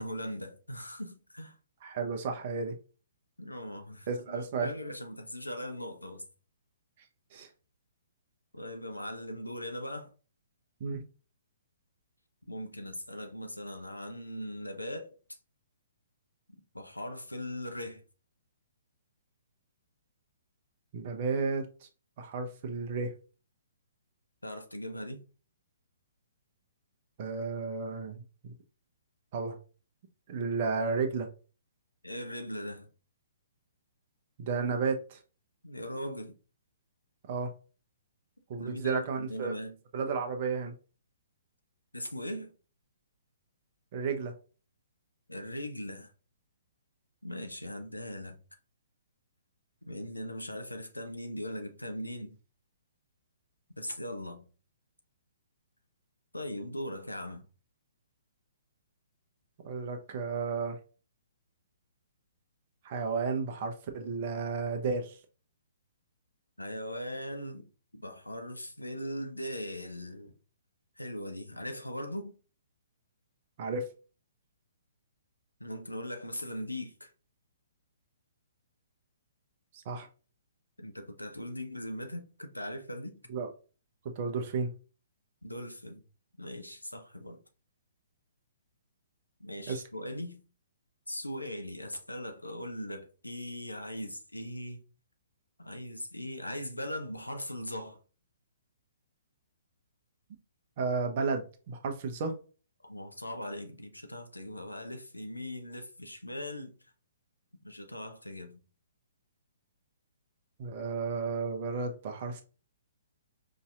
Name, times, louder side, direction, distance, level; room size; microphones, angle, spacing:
voice 1, 0.0-1.5 3.4-6.3 8.5-10.1 12.5-15.1 16.7-18.0 24.4-25.2 32.0-32.9 35.6-36.3 38.6-39.7 41.9-42.5 45.3-46.1 47.2-48.4 49.8-52.4 53.8-54.5 56.3-57.4 66.6-67.6 67.9-70.3 71.0-72.4 75.6-77.1 80.8-83.2 85.4-86.0 86.4-87.4 89.4-90.4 91.1-94.8 95.6-98.0 102.8-106.7 107.6-108.6, left 1 dB, 85° left, 0.7 m, -39 dB
voice 2, 1.8-2.8 4.1-4.7 7.3-7.5 10.8-11.0 20.9-21.9 22.2-23.1 27.2-28.5 29.3-29.6 30.3-31.3 34.4-35.2 37.3-37.5 38.5-39.5 39.9-40.7 43.9-44.3 59.6-60.8 62.8-65.2 73.6-73.9 79.7-80.1 83.3-83.5 84.0-84.7 89.7-89.8 100.8-102.3 110.6-112.4, right 4 dB, 40° right, 0.8 m, -33 dB
5.0 x 2.8 x 2.5 m
figure-of-eight pair, 125°, 0 cm